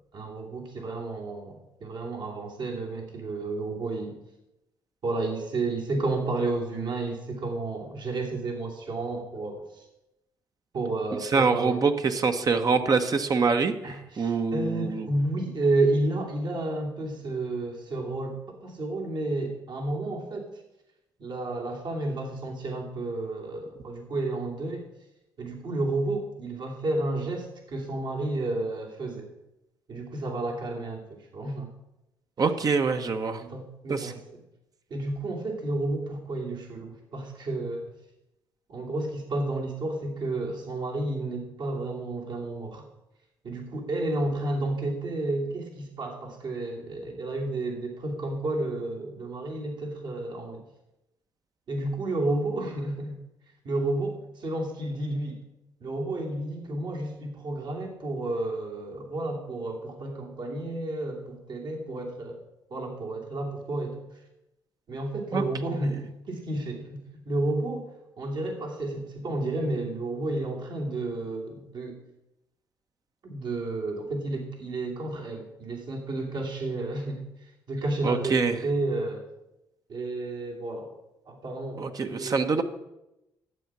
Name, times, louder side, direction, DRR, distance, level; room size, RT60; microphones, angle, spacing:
voice 1, 0.1-4.2 5.0-9.9 10.7-11.8 13.8-20.6 21.2-24.8 25.4-29.3 29.9-31.7 33.4-34.2 34.9-37.8 38.7-42.8 43.4-50.6 51.7-53.2 53.6-55.4 55.8-62.4 62.7-64.0 64.9-67.9 68.2-72.0 73.2-77.2 77.7-79.3 79.9-80.9 81.3-82.5, right 2 dB, 60° right, 0 dB, 2.7 m, -31 dB
voice 2, 11.2-13.7 14.2-15.1 32.4-33.4 33.9-34.1 65.3-65.4 78.0-78.6 81.8-82.6, right 5 dB, 45° right, 7 dB, 1.1 m, -25 dB
11.0 x 8.1 x 6.1 m, 0.90 s
supercardioid pair, 60°, 9 cm